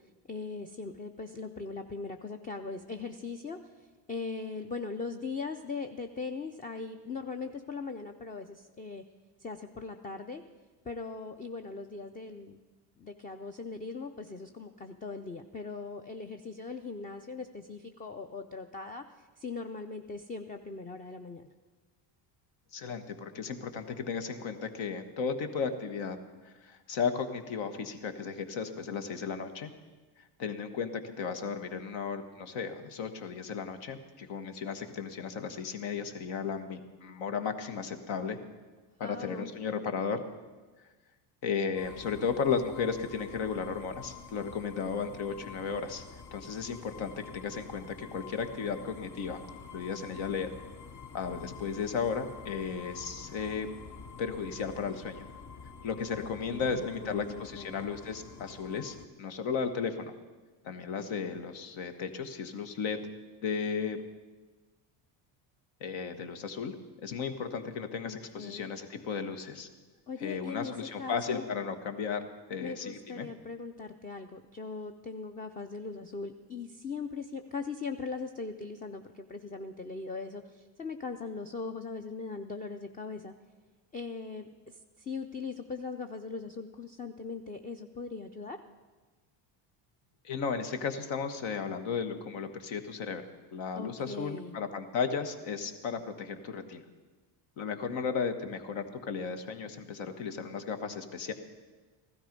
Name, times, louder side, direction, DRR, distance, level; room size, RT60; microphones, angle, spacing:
voice 1, 0.3-9.0 9.4-10.4 10.8-12.6 13.0-21.5 39.0-39.5 56.2-57.9 68.0-68.7 70.1-71.4 72.6-83.3 83.9-88.6 93.7-94.5, left 4 dB, 20° left, 6 dB, 0.5 m, -40 dB
voice 2, 22.7-26.2 26.4-29.7 30.4-38.4 39.0-40.2 41.4-49.4 49.7-50.5 51.1-53.7 54.2-55.2 55.8-60.1 60.6-63.0 63.4-64.0 65.8-66.7 67.0-69.7 70.2-73.3 90.2-93.3 93.5-96.8 97.6-101.3, left 6 dB, 65° left, 8 dB, 1.5 m, -35 dB
sound 1, 41.7-59.1, left 6 dB, 35° left, 0.9 m, -48 dB
15.0 x 13.0 x 5.3 m, 1.3 s
supercardioid pair, 100°, 49 cm